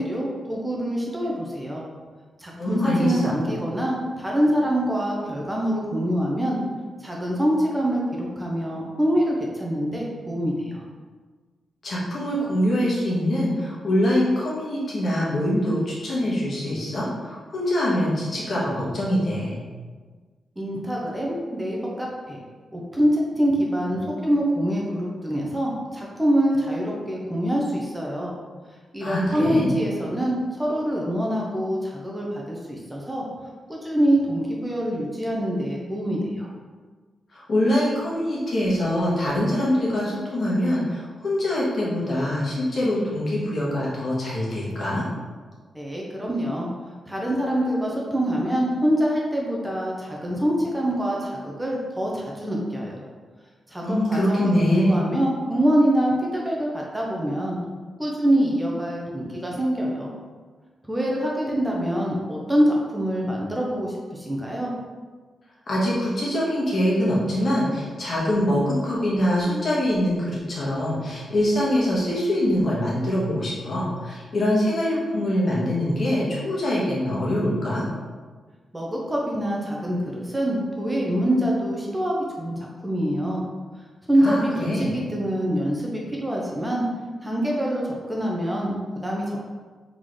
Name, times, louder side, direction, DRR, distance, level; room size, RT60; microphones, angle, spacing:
voice 1, 0.0-1.8 2.4-6.6 7.0-10.8 20.6-22.4 22.7-28.3 28.9-33.2 33.7-36.5 45.7-46.7 47.1-53.0 53.7-57.6 58.0-60.1 60.9-64.7 78.7-83.4 84.1-86.8 87.2-89.4, equal, 10° right, -3 dB, 0.8 m, -25 dB
voice 2, 2.6-3.4 11.8-19.6 29.0-29.7 37.3-45.0 53.8-55.0 65.7-77.8 84.2-84.9, left 1 dB, 50° left, -6 dB, 1.5 m, -24 dB
3.8 x 3.8 x 3.2 m, 1.4 s
cardioid pair, 80°, 0 cm